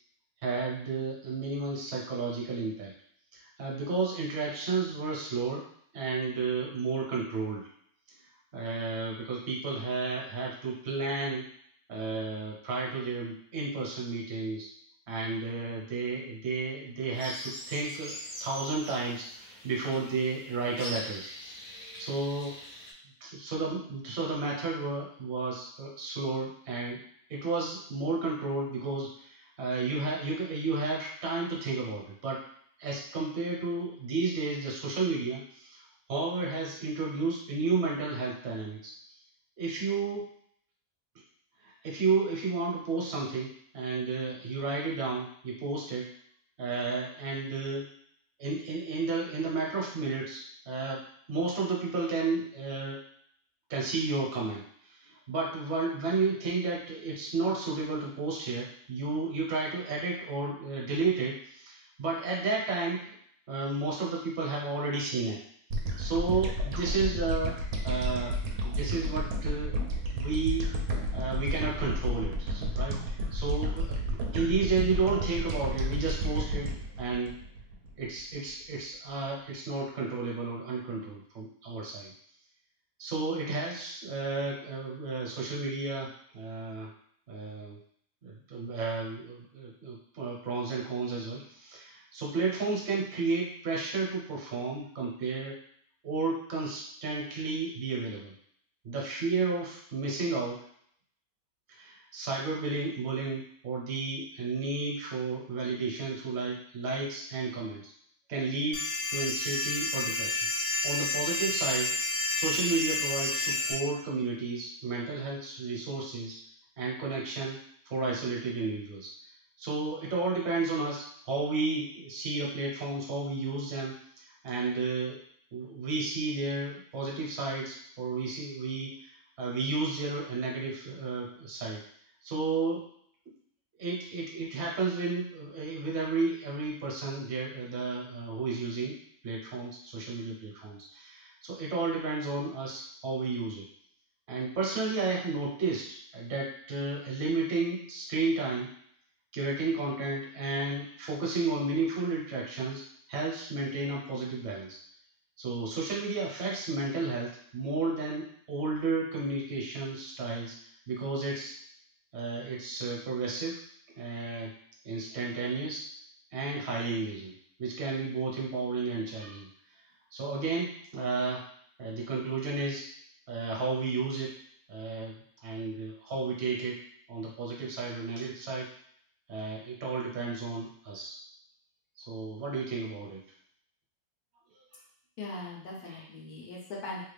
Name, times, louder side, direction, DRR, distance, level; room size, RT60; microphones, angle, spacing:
voice 1, 0.4-2.9 3.3-5.7 5.9-7.7 8.5-11.5 11.9-14.7 15.1-21.3 22.0-22.6 23.2-27.0 27.3-32.4 32.8-35.8 36.1-38.9 39.6-40.2 41.6-46.1 46.6-47.9 48.4-51.0 51.3-53.0 53.7-54.6 55.0-63.1 63.5-65.4 66.0-67.6 67.8-68.4 68.6-70.7 71.1-76.7 77.0-77.3 78.0-82.1 83.0-86.9 87.3-87.8 88.2-95.6 96.0-98.3 98.8-100.6 101.7-107.9 108.3-111.9 112.3-116.4 116.8-117.6 117.9-119.1 119.6-125.2 125.5-131.8 132.2-132.9 133.8-139.0 139.2-143.6 144.3-145.9 146.1-148.7 149.3-152.8 153.1-154.8 155.4-160.5 160.9-161.5 162.1-163.6 163.9-164.6 164.8-165.9 166.3-167.3 167.6-169.5 170.1-171.4 171.8-172.9 173.3-174.3 174.7-176.8 177.1-178.7 179.3-181.2 182.1-183.2 185.9-186.0, right 3 dB, 50° right, -2 dB, 1.0 m, -32 dB
sound 1, 17.1-22.9, equal, 35° left, 0.6 m, -43 dB
sound 2, 65.7-78.2, right 1 dB, 75° right, 1.0 m, -32 dB
sound 3, 108.7-113.7, left 2 dB, 65° left, 0.9 m, -30 dB
voice 2, 185.2-187.0, left 2 dB, 80° left, -2 dB, 1.3 m, -40 dB
3.0 x 2.3 x 3.3 m, 0.64 s
omnidirectional pair, 1.6 m